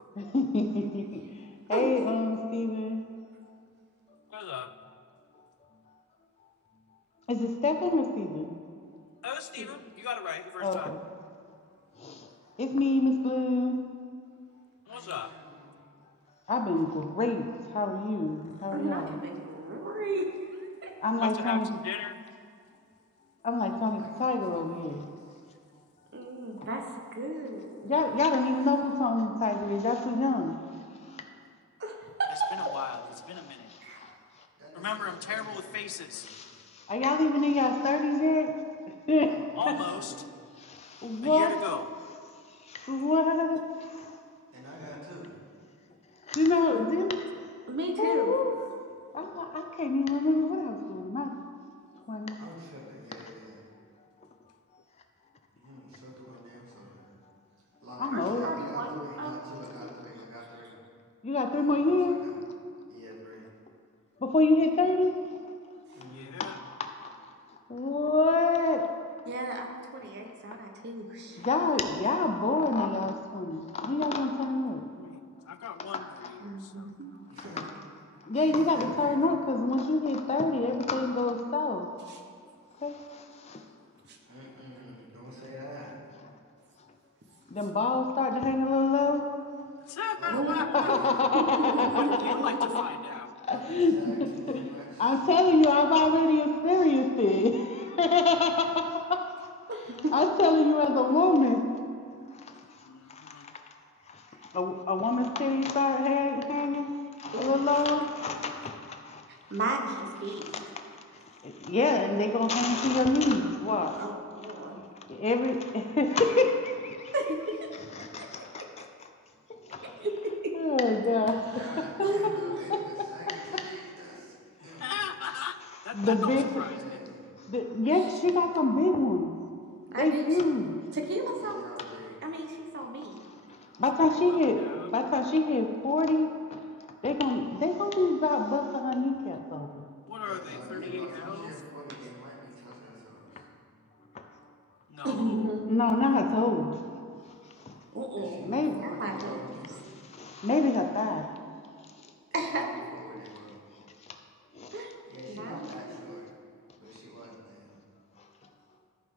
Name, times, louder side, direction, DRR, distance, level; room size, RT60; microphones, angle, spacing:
voice 1, 0.2-1.2 1.7-3.0 7.3-8.5 10.6-11.0 12.0-12.3 12.6-13.8 16.5-19.1 21.0-21.7 23.4-25.0 26.6-26.7 27.8-30.6 31.1-31.2 34.0-34.1 36.3-36.5 36.7-38.5 39.1-39.3 40.6-41.5 42.7-44.2 46.3-47.2 48.0-48.5 49.1-51.3 52.1-52.4 58.0-58.5 61.2-62.2 64.2-65.2 66.4-66.5 66.8-67.1 67.7-68.9 70.5-70.6 71.4-74.8 75.9-76.0 78.2-81.9 82.8-83.6 87.5-89.3 90.6-92.4 93.5-93.9 94.5-94.6 95.0-99.5 100.1-101.6 102.4-102.6 103.1-103.4 104.1-104.2 104.5-106.9 107.2-109.2 110.5-111.0 111.4-114.0 115.1-117.1 118.0-118.9 119.7-119.9 120.5-121.4 122.0-122.1 123.3-123.4 125.9-126.4 127.5-129.3 130.0-130.8 133.5-136.6 137.0-139.8 144.1-144.2 145.7-146.8 147.7-147.8 148.4-148.7 150.2-151.3 154.1-154.2 154.5-154.7, left 3 dB, 30° left, 6 dB, 0.5 m, -27 dB
voice 2, 1.7-2.2 9.6-9.7 18.7-20.5 20.8-20.9 26.1-26.8 27.1-27.9 31.8-32.7 33.8-34.0 39.7-39.8 46.7-46.8 47.7-48.4 58.1-59.4 59.8-59.9 69.3-71.4 76.4-77.1 82.1-82.2 84.1-84.2 90.3-92.4 99.7-100.1 107.3-107.9 109.5-110.5 114.0-114.8 117.1-117.7 118.2-118.3 118.6-118.7 120.0-120.5 122.0-122.5 129.9-130.4 130.9-131.7 132.2-132.5 132.7-133.2 140.5-141.0 145.0-145.7 147.9-148.4 148.7-149.4 152.3-153.2 154.7-155.0 155.3-156.2, right 2 dB, 50° right, 4 dB, 0.9 m, -34 dB
voice 3, 4.3-4.7 9.2-10.9 14.9-15.3 21.1-22.2 32.3-33.7 34.7-36.3 39.6-40.1 41.2-41.9 66.1-66.6 75.0-76.9 89.9-90.9 91.9-93.3 102.9-103.5 124.8-125.6 125.8-127.0 134.3-134.9 140.1-141.5 144.9-145.6, left 8 dB, 85° left, 12 dB, 0.4 m, -37 dB
voice 4, 14.9-15.8 24.0-24.6 25.2-25.3 32.6-33.1 34.6-36.6 39.3-40.2 44.5-45.3 52.4-53.6 55.6-57.0 57.8-60.8 61.5-62.4 62.9-63.5 65.9-66.3 77.3-77.7 78.3-79.2 84.3-86.0 90.2-91.3 93.5-95.4 98.2-98.4 121.5-124.4 124.6-125.0 126.3-127.3 131.4-132.2 140.2-143.5 148.2-149.9 152.3-153.6 155.1-156.3 156.8-157.8, equal, 75° right, -3 dB, 2.0 m, -46 dB
13.5 x 5.3 x 3.6 m, 2.3 s
head